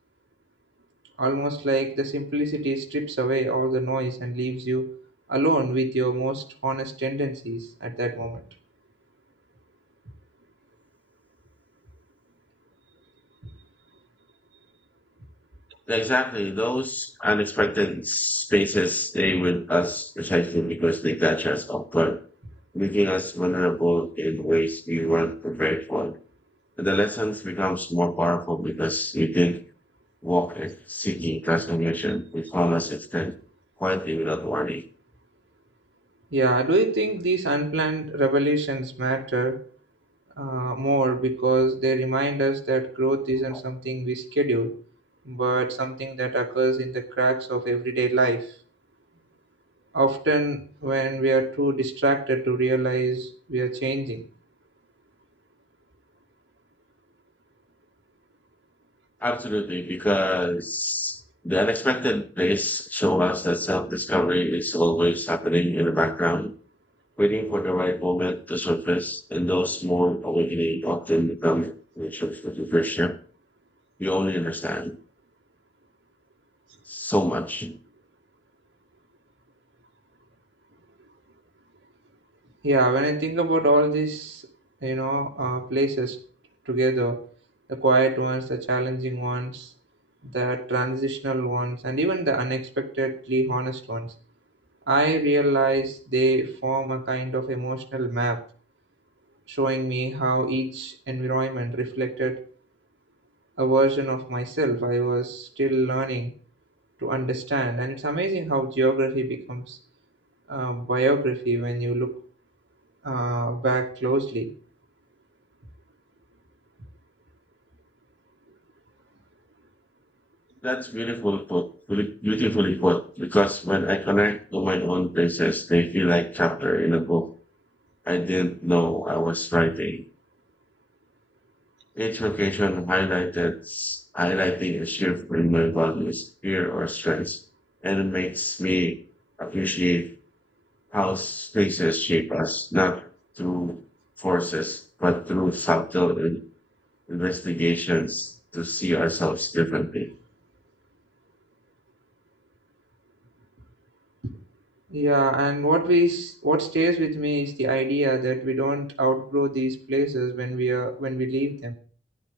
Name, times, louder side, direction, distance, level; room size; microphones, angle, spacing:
voice 1, 1.2-4.9 5.3-8.4 36.3-39.7 40.4-44.8 45.2-48.5 49.9-54.2 82.6-84.4 84.8-86.2 86.7-87.3 87.7-89.7 90.3-94.1 94.9-98.4 99.5-102.4 103.6-106.3 107.0-109.8 110.5-112.2 113.0-114.5 154.9-161.7, right 2 dB, 85° right, 2.2 m, -24 dB
voice 2, 15.9-22.2 22.7-26.1 26.8-29.6 30.2-33.4 33.8-34.8 43.5-43.6 59.2-66.5 67.2-73.2 74.0-75.0 76.9-77.8 120.6-127.3 128.1-130.0 132.0-137.4 137.8-139.0 139.4-140.1 140.9-143.1 143.4-143.8 144.2-146.4 147.1-150.1, equal, 10° left, 0.9 m, -25 dB
14.5 x 11.5 x 3.7 m
head